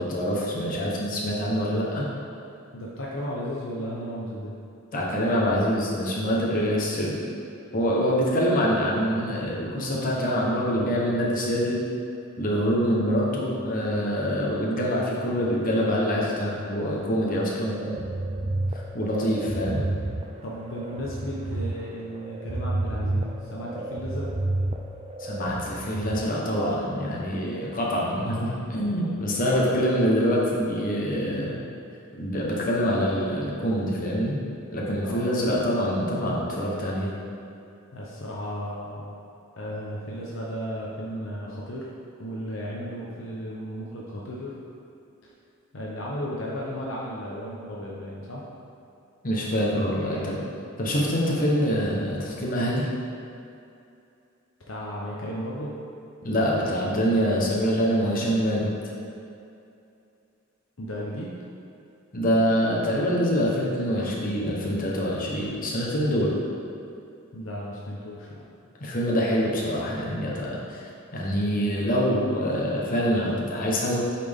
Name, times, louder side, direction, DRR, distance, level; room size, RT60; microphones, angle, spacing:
voice 1, 0.0-2.1 4.9-7.2 7.7-11.8 12.4-18.0 18.9-19.8 25.2-31.6 32.2-34.4 34.7-37.1 49.2-50.3 50.8-52.9 56.2-58.7 62.1-66.3 68.8-70.9 71.1-74.1, equal, 45° left, -4 dB, 1.1 m, -25 dB
voice 2, 2.7-4.5 8.3-8.4 20.4-24.3 35.0-35.4 37.9-39.0 39.6-41.9 42.2-44.6 45.2-45.3 45.7-48.4 49.7-50.3 54.7-55.7 60.8-61.3 64.0-64.2 67.3-68.4, equal, 65° left, -4 dB, 0.8 m, -34 dB
Space Alarm, 17.6-26.3, right 2 dB, 30° right, 0.4 m, -30 dB
8.2 x 4.3 x 3.6 m, 2.6 s
head